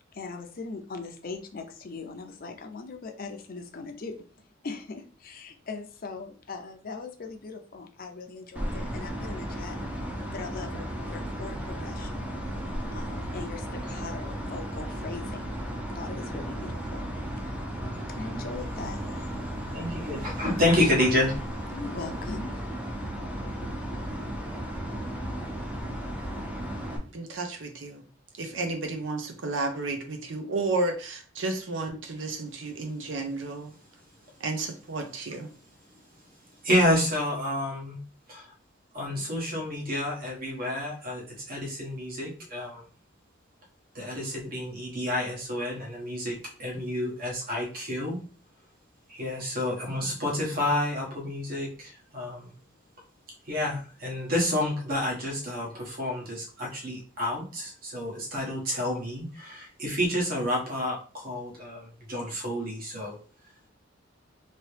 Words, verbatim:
And I was sitting on the stage next to you, and I was like, I wonder what Edison is going to do. And so uh, that was really beautiful. I really enjoyed it. And I put in the chat that I love your chord progression um, and your staccato vocal phrasing. I thought it was really beautiful. I enjoyed that. Thank you. Thank you, Khadija. You're welcome. In touch with you. If anybody wants to collaborate with you or just want to listen to you in general and support you. Yeah, so um, on social media everywhere, uh, it's Edison Music. Um, the Edison being E D I S O N and the music M U S I Q. Yeah, so I'm on Spotify, Apple Music. Um, yeah, and this song that I just uh, performed is actually out. So it's titled Tell Me. It features a rapper called um, John Foley. So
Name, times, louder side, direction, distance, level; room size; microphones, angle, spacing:
voice 1, 0.1-4.2 4.6-12.3 12.9-15.6 15.9-17.0 18.1-19.4 21.7-22.6, left 4 dB, 50° left, 0.5 m, -40 dB
sound 1, 8.5-27.0, equal, 5° right, 0.6 m, -35 dB
voice 2, 19.7-21.4 36.6-38.0 38.3-38.5 38.9-41.2 41.5-42.8 43.9-48.2 49.1-52.5 53.5-63.2, left 1 dB, 50° right, 1.2 m, -29 dB
voice 3, 27.1-28.1 28.3-33.7 34.4-35.5, right 2 dB, 75° right, 0.7 m, -32 dB
2.9 x 2.9 x 3.2 m
head